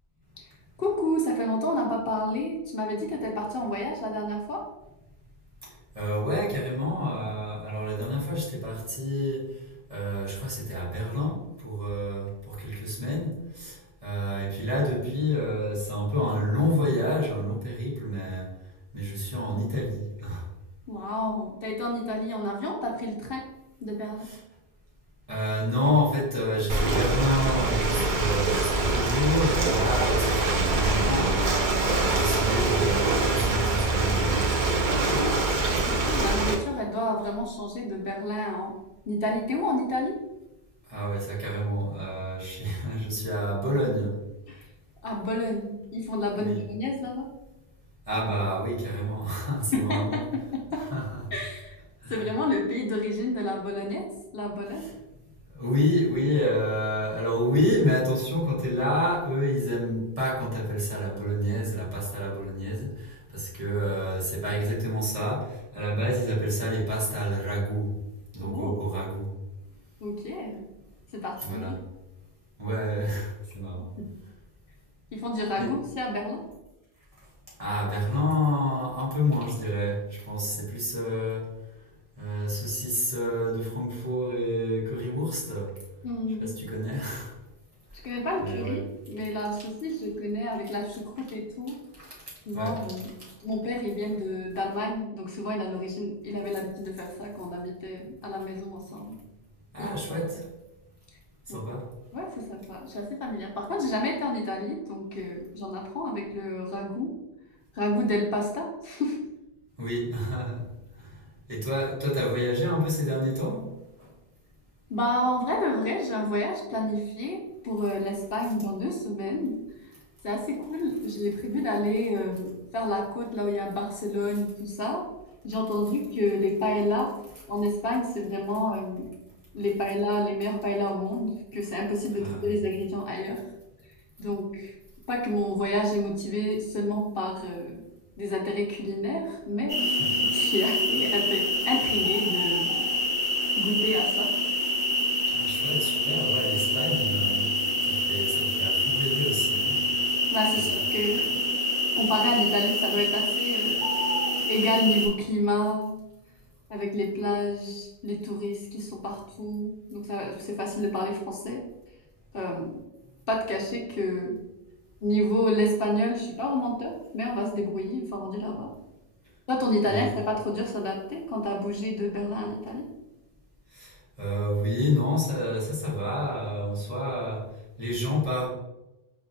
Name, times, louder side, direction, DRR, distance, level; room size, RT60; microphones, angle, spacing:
voice 1, 0.8-4.6 20.9-23.4 23.8-24.3 35.1-38.7 39.1-40.1 44.5-44.7 45.0-47.3 49.7-50.2 50.5-50.9 51.3-51.8 52.1-54.0 54.3-54.8 68.4-68.8 70.0-70.6 71.1-71.8 74.0-74.1 75.1-76.4 86.0-86.6 88.0-91.8 92.5-93.1 93.4-99.1 99.8-100.2 101.5-101.6 102.1-107.1 107.7-109.2 114.9-119.5 119.8-119.9 120.2-125.0 125.4-127.1 127.5-129.1 129.5-133.4 134.2-134.8 135.1-137.8 138.2-139.8 140.1-141.4 141.7-142.7 143.6-144.3 150.3-151.4 152.0-153.8 154.5-155.9 156.7-161.6 162.3-162.8 163.3-164.4 165.0-168.7 169.5-172.8, left 1 dB, 65° left, 0 dB, 0.8 m, -29 dB
voice 2, 5.9-9.5 9.9-18.5 18.9-20.4 24.2-24.4 25.3-34.5 40.9-44.2 46.4-46.6 48.1-50.2 50.7-51.2 52.0-52.2 54.8-54.9 55.5-67.9 68.3-69.3 71.4-71.8 72.6-73.9 75.6-75.7 77.6-81.5 82.2-85.7 86.4-87.3 88.4-88.8 92.0-92.1 92.5-92.8 99.7-100.4 101.5-101.9 109.8-110.7 111.0-111.1 111.5-113.7 114.0-114.1 132.2-132.5 139.8-140.2 145.3-147.4 147.9-149.8 150.5-150.6 169.8-170.1 173.7-177.4 177.8-178.5, equal, 35° right, -7 dB, 1.3 m, -28 dB
Ocean, 26.7-36.5, right 2 dB, 55° right, 0.7 m, -24 dB
sound 1, 139.7-155.1, left 1 dB, 5° right, 1.0 m, -26 dB
5.0 x 2.6 x 2.6 m, 0.94 s
omnidirectional pair, 1.1 m